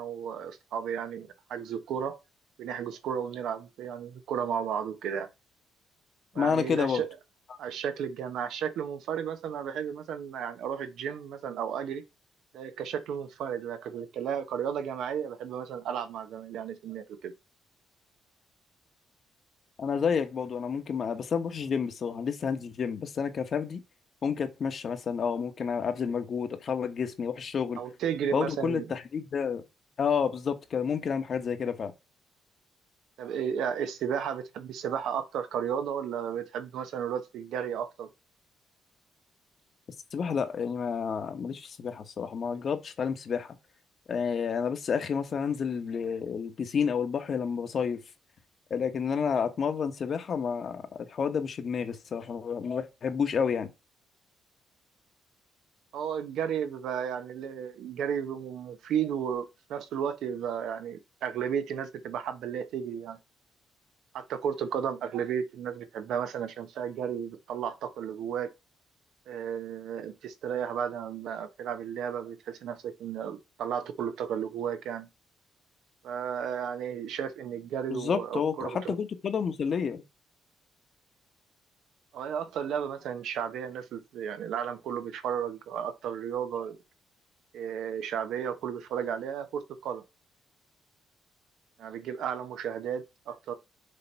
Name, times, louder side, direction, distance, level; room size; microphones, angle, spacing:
voice 1, 0.0-2.2 2.6-5.3 6.3-7.2 7.6-12.0 12.5-17.3 27.8-28.9 33.2-38.1 55.9-63.2 64.1-68.5 69.3-75.1 76.0-79.0 82.1-86.8 87.5-90.0 91.8-93.5, right 8 dB, 80° right, 1.0 m, -33 dB
voice 2, 6.3-7.0 19.8-23.8 24.2-27.8 28.3-29.6 30.0-31.9 40.1-43.6 44.1-48.0 48.7-53.7 77.9-80.0, left 6 dB, 50° left, 1.3 m, -30 dB
6.7 x 3.0 x 5.4 m
cardioid pair, 90°, 0 cm